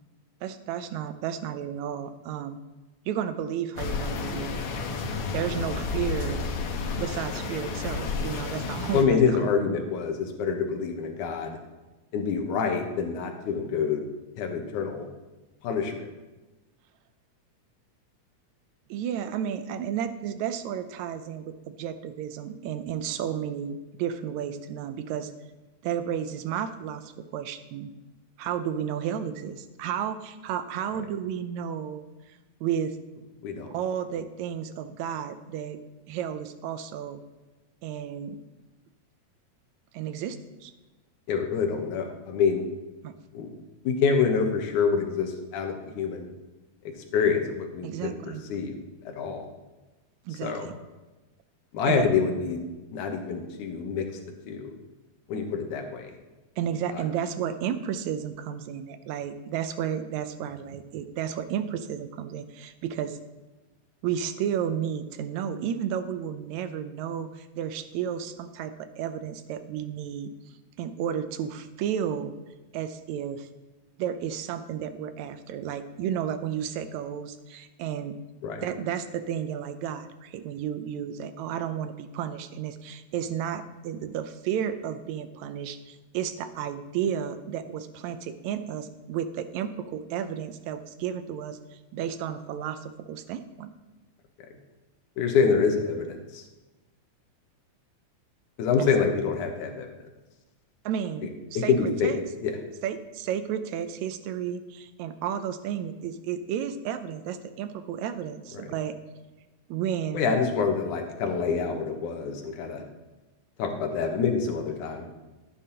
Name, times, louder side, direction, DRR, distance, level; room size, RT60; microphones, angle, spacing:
voice 1, 0.4-2.6 3.1-4.6 5.3-6.4 7.0-9.5 18.9-25.3 25.8-27.9 28.4-33.0 33.7-35.8 36.1-37.2 37.8-38.4 39.9-40.7 43.0-43.2 47.8-48.4 50.3-50.6 51.9-52.1 56.6-63.2 64.0-70.3 70.8-72.4 72.7-73.5 74.0-78.2 78.6-93.7 98.8-98.9 100.9-102.2 102.8-109.0 109.7-110.3, right 9 dB, 80° right, 10 dB, 1.8 m, -32 dB
sound 1, 3.8-9.0, left 4 dB, 65° left, 1.6 m, -31 dB
voice 2, 8.9-11.6 12.1-14.0 14.4-15.1 15.6-16.1 33.4-33.7 41.3-42.6 43.3-43.5 43.8-46.3 46.9-48.7 49.1-49.5 50.4-50.7 51.7-52.6 52.9-54.1 54.5-54.7 55.3-56.2 56.9-57.0 78.4-78.6 95.2-96.4 98.6-99.9 101.6-102.2 102.4-102.5 108.6-108.7 110.1-112.8 113.6-115.1, left 5 dB, 85° left, 4 dB, 2.5 m, -26 dB
14.0 x 9.2 x 2.9 m, 1.1 s
omnidirectional pair, 3.4 m